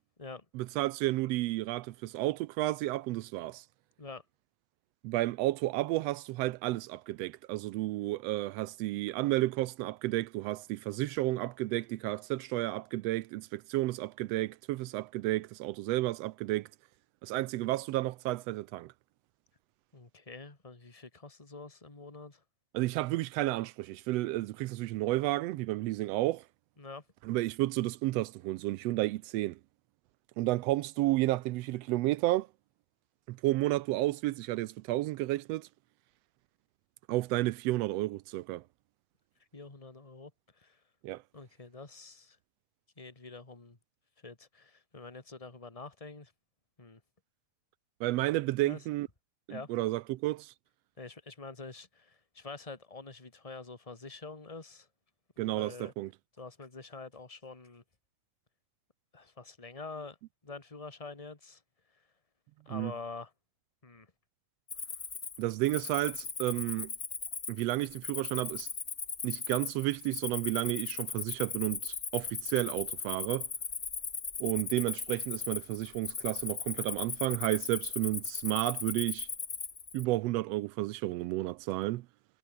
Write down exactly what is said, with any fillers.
Ja. bezahlst du ja nur die Rate fürs Auto quasi ab und das war's. Ja. Beim Auto-Abo hast du halt alles abgedeckt. Also du äh, hast die Anmeldekosten abgedeckt, du hast die Versicherung abgedeckt, die Kfz-Steuer abgedeckt, Inspektion ist abgedeckt, TÜV ist abgedeckt, das Auto selber ist abgedeckt. Das Einzige, was du da noch zahlst, ist halt der Tank. Okay, und wie viel kostet sowas im Monat? Also ich habe wirklich keine Ansprüche. Ich will, also du kriegst natürlich einen Neuwagen, wie beim Leasing auch. Ja. Aber ich würde so das Unterste holen, so ein Hyundai i zehn. Und dann kommst du, je nachdem wie viele Kilometer pro Monat du auswählst, ich hatte jetzt mit tausend gerechnet, auf deine vierhundert Euro circa. vierhundert Euro? Ja. Okay, das geht wiederum fit. Wenn man jetzt so darüber nachdenkt, hm. Weil meine Bedenken, ja. oder sag du kurz? Ich, ich meinte, ich, ich weiß halt auch nicht, wie teuer so Versicherung ist. Genau, das ist der Punkt. Du hast mit Sicherheit auch schon etwas länger deinen Führerschein jetzt. Aber, mhm. hm. Das Ding ist halt, ähm, wie lange ich den Führerschein habe, ist nicht ganz so wichtig, sondern wie lange ich schon versichert bin und offiziell Auto fahre. Und dementsprechend ist meine Versicherungsklasse noch komplett am Anfang. Heißt, selbst für einen Smart würde ich über hundert Euro Versicherung im Monat zahlen.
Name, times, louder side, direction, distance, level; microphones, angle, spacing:
voice 1, 0.5-3.6 5.0-16.7 17.2-18.9 22.7-26.4 27.2-29.6 30.4-32.5 33.3-35.7 37.1-38.6 41.0-41.2 48.0-49.1 49.5-50.5 55.4-56.1 62.7-62.9 65.4-66.9 67.5-68.7 69.2-73.5 74.4-79.3 79.9-82.1, right 17 dB, 80° right, 1.5 m, -32 dB
voice 2, 19.9-22.4 26.8-27.0 39.5-40.3 40.6-40.8 41.3-42.4 43.0-43.8 44.2-46.3 46.8-47.0 48.6-48.8 49.5-49.7 51.0-54.9 55.4-55.9 56.4-57.8 59.1-60.2 60.4-61.6 62.7-63.3 63.8-64.1, left 3 dB, 10° left, 2.2 m, -46 dB
Cricket, 64.7-80.0, left 5 dB, 45° left, 0.7 m, -38 dB
omnidirectional pair, 3.4 m